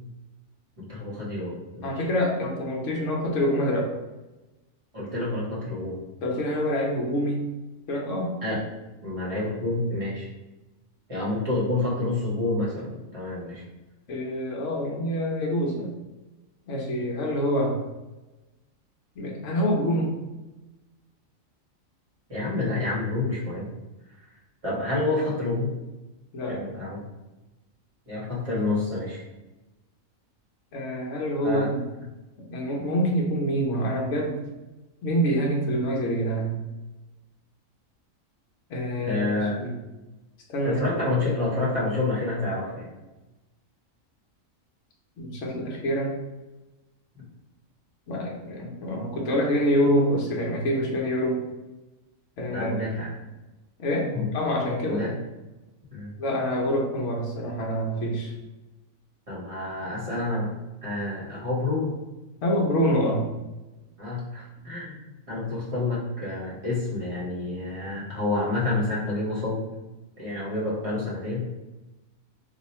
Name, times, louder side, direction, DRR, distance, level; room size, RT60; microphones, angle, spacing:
voice 1, 0.8-2.0 4.9-6.0 8.4-8.6 9.0-10.3 11.1-13.6 22.3-23.7 24.6-25.8 26.5-27.0 28.1-29.2 31.4-31.7 39.1-39.6 40.6-42.9 52.4-53.1 54.1-54.3 54.9-55.1 55.9-56.1 59.3-62.0 64.0-69.7 70.2-71.5, left 2 dB, 30° right, -6 dB, 0.9 m, -28 dB
voice 2, 1.8-3.9 6.2-7.4 7.9-8.4 14.1-15.9 16.7-17.8 19.2-20.1 26.3-26.5 30.7-31.8 32.5-34.4 35.0-36.5 38.7-39.7 40.5-40.8 45.2-46.1 48.1-51.4 52.4-53.0 53.8-54.1 54.3-55.0 56.2-58.3 62.4-63.3, equal, 65° left, -1 dB, 1.1 m, -26 dB
2.7 x 2.4 x 4.1 m, 1.1 s
omnidirectional pair, 1.4 m